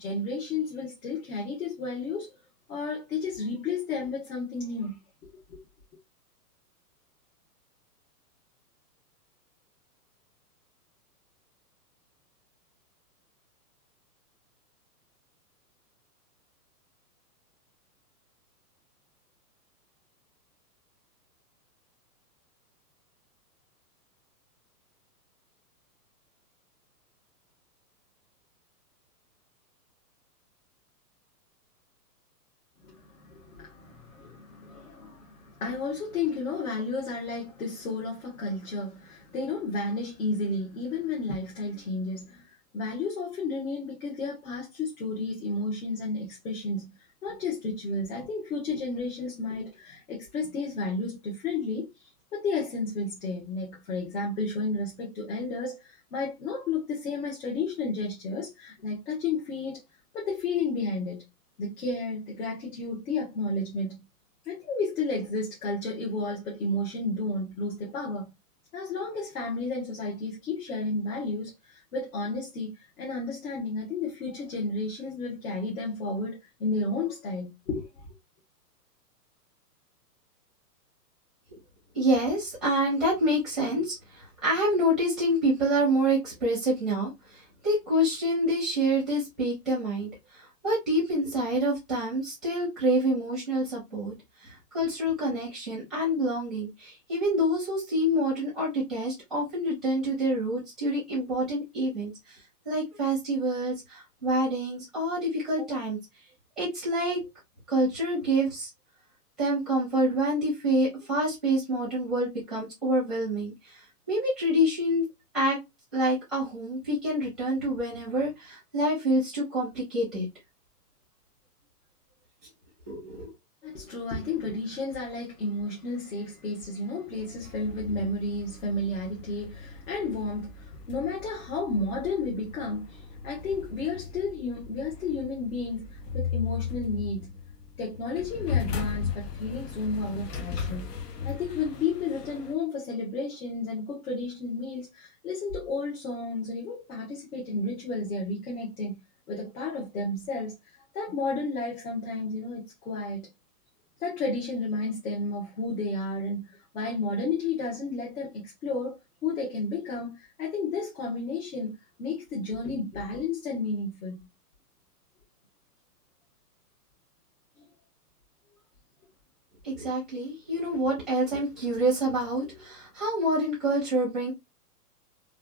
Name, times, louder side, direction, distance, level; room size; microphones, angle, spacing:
voice 1, 0.0-2.3 2.7-5.6 32.8-46.9 47.2-59.8 60.1-61.2 61.6-64.0 64.4-68.3 68.7-77.9 123.6-137.3 137.8-140.9 141.2-149.0 149.3-150.6 150.9-153.3 154.0-164.3 167.6-167.7, left 3 dB, 60° left, 1.3 m, -32 dB
voice 2, 81.9-94.1 94.4-102.1 102.6-106.0 106.6-107.2 107.7-108.7 109.4-113.8 114.1-115.1 115.3-115.6 115.9-120.3 122.9-123.3 169.6-174.3, right 1 dB, ahead, 0.5 m, -27 dB
sound 1, 127.1-142.5, left 7 dB, 80° left, 0.8 m, -37 dB
3.2 x 2.5 x 2.2 m
hypercardioid pair, 160°, 48 cm